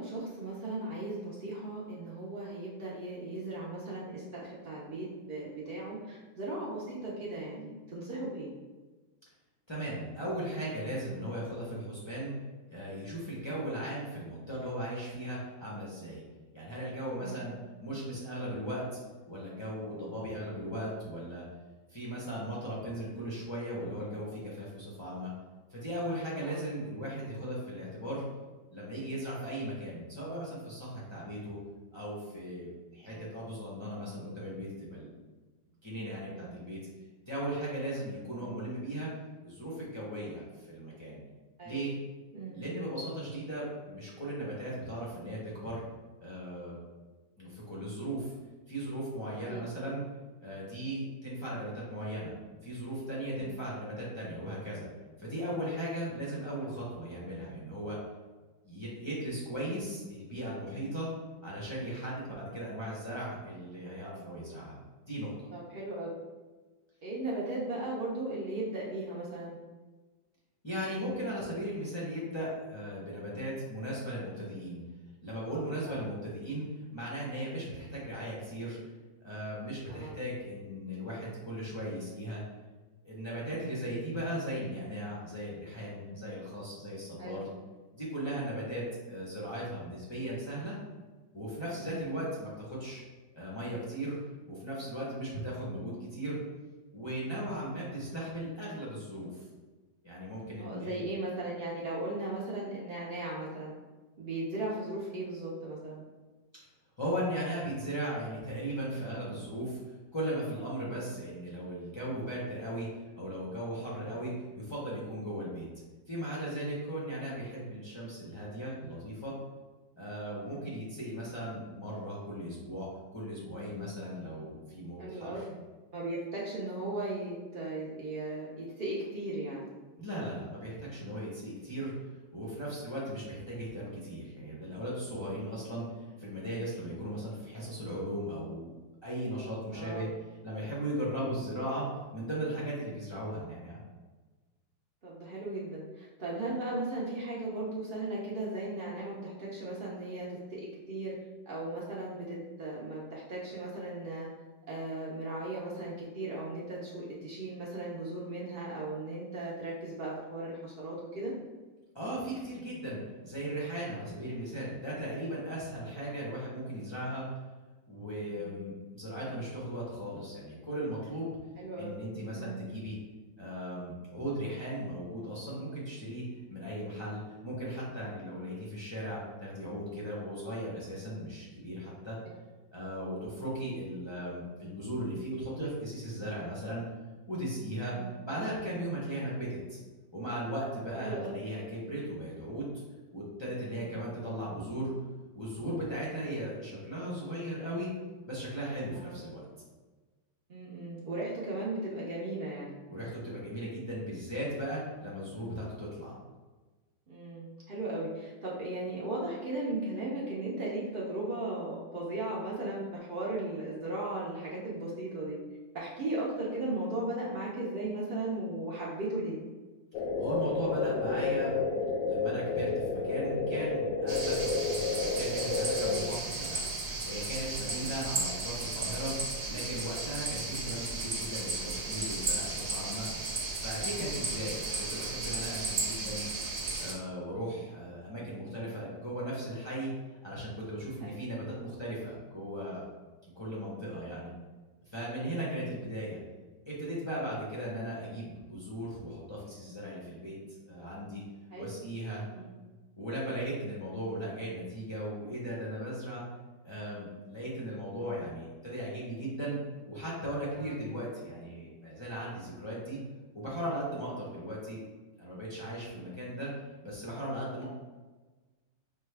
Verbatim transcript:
شخص مثلًا عايز نصيحة إن هو هيبدأ ي يزرع مثلًا السقف بتاع البيت ب بتاعه زراعة بسيطة كده يعني، تنصحه بإيه؟ تمام، أول حاجة لازم إن هو ياخدها في الحسبان آآ، يشوف الجو العام في المنطقة اللي هو عايش فيها عاملة إزاي، يعني هل الجو مثلًا مشمس أغلب الوقت والّا الجو ضبابي أغلب الوقت والّا في مثلًا مطرة بتنزل كل شوية والّا هو الجو فيه جفاف بصفة عامة؟ فدي أول حاجة آه. لازم الواحد ياخدها في الاعتبار لمّا ييجي يزرع في أي مكان، سواء بقى مثلًا في السطح بتاع بيته أو في حتة أرض صغننة مثلًا قدام البيت تبقى الجنينة يعني بتاعة البيت، دي أول حاجة لازم يكون هو مُلِم بيها، الظروف الجوية في المكان، ليه؟ أيوه. إمم. لإن ببساطة شديدة مش كل النباتات بتعرف إن هي تكبر آآ في كل الظروف، في ظروف معيّنة إمم. مثلًا آآ دي تنفع لنباتات معيّنة، في ظروف تانية تنفع لنباتات تانية وهكذا، فدي أول حاجة لازم أول خطوة يعملها، إن هو ي يدرس كويس البيئة المحيطة علشان يحدد بعد كده أنواع الزرع اللي هيعرف إن هو يزرعها، دي نقطة. طب حلو أوي. إيه النباتات بقى برضه اللي يبدأ بيها مثلًا؟ يعني ممكن على سبيل المثال يبدأ آآ بنباتات مناسبة للمبتدئين، لمّا باقول مناسبة آه. للمبتدئين معناها إن هي مش بتحتاج رعاية كتير، آآ مش آه. بتحتاج إن الواحد كل شوية يسقيها، النباتات اللي زي دي بقى زي النعناع، زي الريحان، زي الخس، زي الصبار، حلو. دي كلها نباتات آآ زراعتها نسبيًا سهلة، وفي نفس ذات الوقت ما بتاخدش آآ مَيّة كتير، وفي نفس الوقت مش بتاخد مجهود كتير، ونوعًا ما بتستحمل أغلب الظروف، يعني ممكن ال آه، زي ال إيه مثلًا؟ يعني لو قُلنا مثلًا النعناع مثلًا، بيتزرع في ظروف إيه بالضبط مثلًا؟ هو النعناع بيتزرع يعني تقريبًا في أغلب الظروف، كل ما في الأمر بس إن لو الجو برد أوي أو لو الجو حَر أوي، يُفضّل يكون جوّه البيت، فيما عدا ذلك هو النعناع بيحب الشمس الهادية اللطيفة، آآ وممكن يتسقي مثلًا مرّة كل أسبوع، كل أسبوعين مثلًا لو في موجة حلو حَر. أوي. ما بيحتاجش إن هو يت ي يتسقي كتير يعني. لا، لا، لأ، ما بيحتاجش إن هو يتسقي كتير، وفي نفس الوقت مش بيحتاج اهتمام كتير، يعني ده الأولاد الصغيرين أصلًا في المدارس لمّا يكونوا مثلًا في حصص العلوم أو أي نشاط مشابه، آه. لمّا يحبّوا يجرّبوا الزراعة، من ضمن الحاجات اللي بيزرعوها النعناع. طب ده حلو جدًا. طيب هل بقى مثلًا في حاجة برضه سهلة كده زي النعناع ما بتحتاجش مثلًا إن هي تتسقي كتير، أو مثلًا بتت ما بتحتاجش مثلًا آآ مراعية مثلًا كتير، أو إن أنت تشو تشيل مثلًا جذور منها، أو إن أنت تركّز بقى في حوار الحشرات وكده؟ آه، في كتير جدًا، زي الريحان على سبيل المثال، ده تقريبًا أسهل حاجة الواحد ممكن يزرعها، وآمم، زراعتها مش بتاخد وقت خالص، يعني كل المطلوب حلو أوي. إن أنتِ مثلًا تجيبي آمم، عود ريحان موجود أصلًا، ممكن تشتريه من أي محل، ممكن حتى لو لقيتيه في الشارع تاخدي عود كده وهو صغير أساسًا مش كبير حتى، آآ، وتفركي ال آمم، البذور اللي فيه وتحطيها في كيسيس الزرع مثلًا وتسقيها، إمم. بعدها بكام يوم هتلاقيها نبتت. ومع الوقت بقى حلو أوي. هتلاقيها كبرت وبقت عود، وابتدت إن هي كمان تطلّع بذور، والزهور بتاعتها هي شكلها صغير أوي، بس شكلها حلو في آه. نفس الوقت، إمم. إمم. وريحته كمان بتبقى جميلة يعني. وريحته بتبقى جميلة جدًا، بالذات بقى لمّا الزهور بتاعته تطلع. إمم. حلو أوي. طب يعني واضح كده من كلامك إن أنت ليك تجربة فظيعة مثلًا في حوار ال الزراعة الحاجات البسيطة دي، فاحكِ لي أكتر كده الموضوع بدأ معاك إزاي مثلًا وحبيته ليه؟ هو الموضوع بدأ معايا لمّا أنا كبرت في مكان كان آسف مكان كان آسف محافظة يعني، هي كانت مدينة على أطراف القاهرة، لكن وقتها كان في اهتمام كبير جدًا بالتطوير والزرع بصفة عامة، فدي كانت البداية، كنت باحب إن أنا أنزل جدًا آآ وأروح آآ أماكن مختلفة جوّه نفس الحي، علشان كنت باشوف إن في أيوه. نباتات مختلفة جوّه كل منطقة يعني، فمن هنا كانت البداية. ابتديت بقى بعد كده إن أنا أجيب بذور وأحطها في كيس الزرع اللي في البيت آآ عندي حلو. وأسقيها، إمم. ولمّا لقيت إن الموضوع لأ جايب نتيجة وإيه ده، ده أنا بازرع، آمم لقيت إن الموضوع يعني ابتدى يعجبني جدًا، وحتى وأنا كبير آه. دلوقتي يعني ما زال عندي الذكريات دي، وباحاول على قد ما أقدر دلوقتي، أنا ما بقيتش عايش في المكان ده، بس باحاول على قد ما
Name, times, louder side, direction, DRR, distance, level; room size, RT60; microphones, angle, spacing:
voice 1, 0.0-8.5 17.2-17.4 26.4-26.6 33.1-33.2 36.3-36.6 41.6-41.8 42.3-42.6 49.5-49.6 53.4-53.5 65.5-66.1 67.0-69.6 75.8-76.1 79.9-80.1 87.2-87.4 91.7-92.1 100.6-103.7 104.2-106.0 110.9-111.0 114.1-114.2 120.4-120.7 125.0-125.6 125.9-129.7 139.7-140.0 145.0-151.2 151.5-154.3 154.7-161.3 168.2-168.5 171.6-171.9 172.3-172.6 187.9-188.2 191.0-191.3 193.8-194.0 198.9-199.1 200.5-202.8 207.1-215.4 215.7-219.4 227.7-227.9 241.0-241.1 251.5-251.6 252.3-252.4 260.5-260.8, right 2 dB, 80° right, -6 dB, 0.4 m, -37 dB
voice 2, 9.7-12.3 12.7-16.2 16.5-17.5 17.8-19.0 19.3-21.4 21.9-25.3 25.7-28.2 28.7-31.6 31.9-35.2 35.8-36.8 37.2-39.1 39.4-41.2 41.6-41.9 42.5-45.8 46.2-46.8 47.4-48.3 48.7-50.0 50.4-52.3 52.6-54.9 55.2-58.0 58.6-61.1 61.4-64.8 65.0-65.5 70.6-74.8 75.2-76.7 76.9-78.8 79.2-82.4 83.0-87.5 87.9-90.8 91.3-93.0 93.3-94.2 94.5-96.4 96.9-99.4 100.0-101.1 106.5-106.7 107.0-109.8 110.1-112.9 113.2-115.7 116.1-119.3 120.0-125.4 130.0-131.9 132.3-138.7 139.0-140.1 140.4-141.9 142.1-143.8 161.9-167.2 167.9-171.3 171.8-173.0 173.4-182.2 182.7-186.8 187.3-188.0 188.2-189.8 190.1-192.8 193.1-194.9 195.3-197.9 198.3-199.4 202.9-206.1 220.2-221.6 222.1-226.6 227.0-229.1 229.5-233.1 233.6-236.2 236.8-239.9 240.2-242.9 243.3-244.3 244.9-246.2 246.7-250.4 250.7-251.2 251.6-252.2 253.0-256.2 256.6-259.6 259.9-263.0 263.3-264.8 265.2-266.5 266.8-267.7, right 1 dB, 45° left, -7 dB, 0.3 m, -37 dB
sound 1, 219.9-226.1, left 4 dB, 85° left, 1.3 m, -31 dB
sound 2, 224.1-236.9, right 3 dB, 55° right, 0.8 m, -35 dB
5.5 x 2.3 x 3.3 m, 1.3 s
omnidirectional pair, 1.9 m